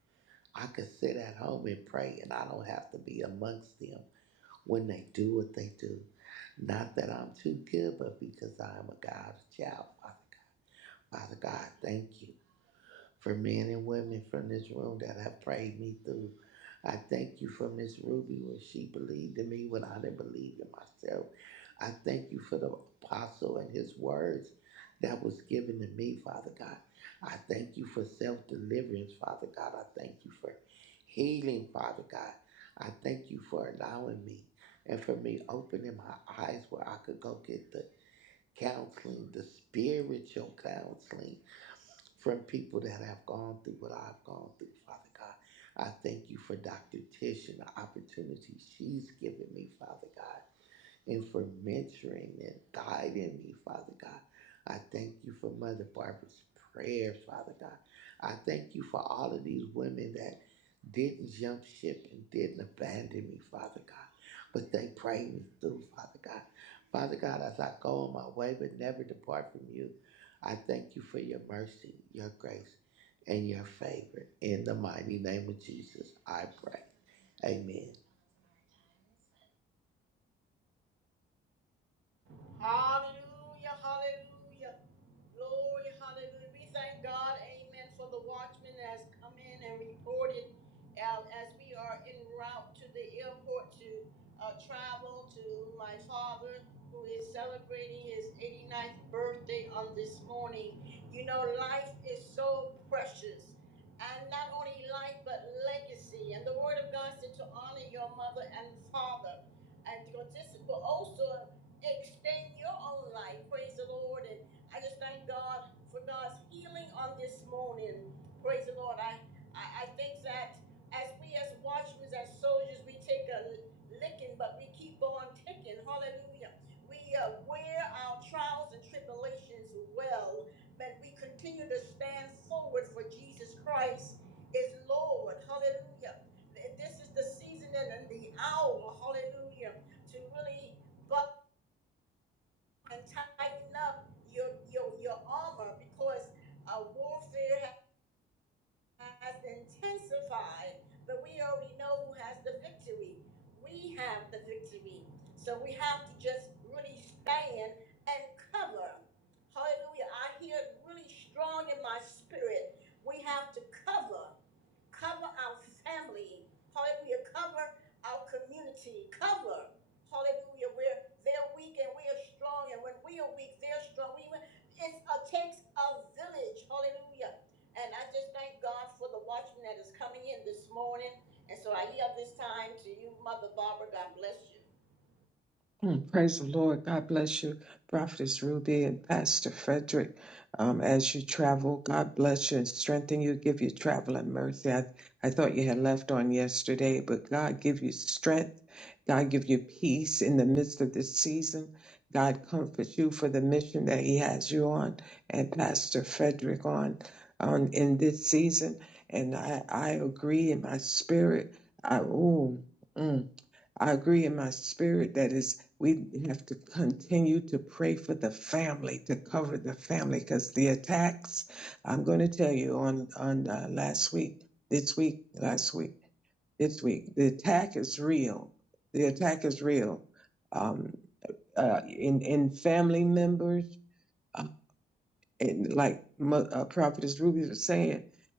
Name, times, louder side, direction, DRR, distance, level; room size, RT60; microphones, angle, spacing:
voice 1, 0.3-4.0 4.4-10.4 10.7-12.3 12.7-76.8 77.1-78.0, right 11 dB, 85° right, 11 dB, 0.5 m, -39 dB
voice 2, 82.3-84.7 85.3-141.2 142.9-147.7 149.0-157.7 158.1-159.0 159.5-164.3 164.9-166.4 166.7-167.7 168.0-169.7 170.1-171.0 171.2-177.3 177.7-181.2 181.5-184.6, right 3 dB, 70° right, 6 dB, 1.6 m, -39 dB
voice 3, 185.8-211.5 211.8-212.6 213.0-213.3 213.8-215.5 215.8-224.3 224.7-225.9 226.6-228.5 228.9-230.0 230.5-230.9 231.5-233.7 234.3-234.5 235.4-238.0, right 2 dB, 5° right, 13 dB, 0.4 m, -30 dB
6.4 x 4.5 x 5.1 m, 0.43 s
cardioid pair, 90°, 20 cm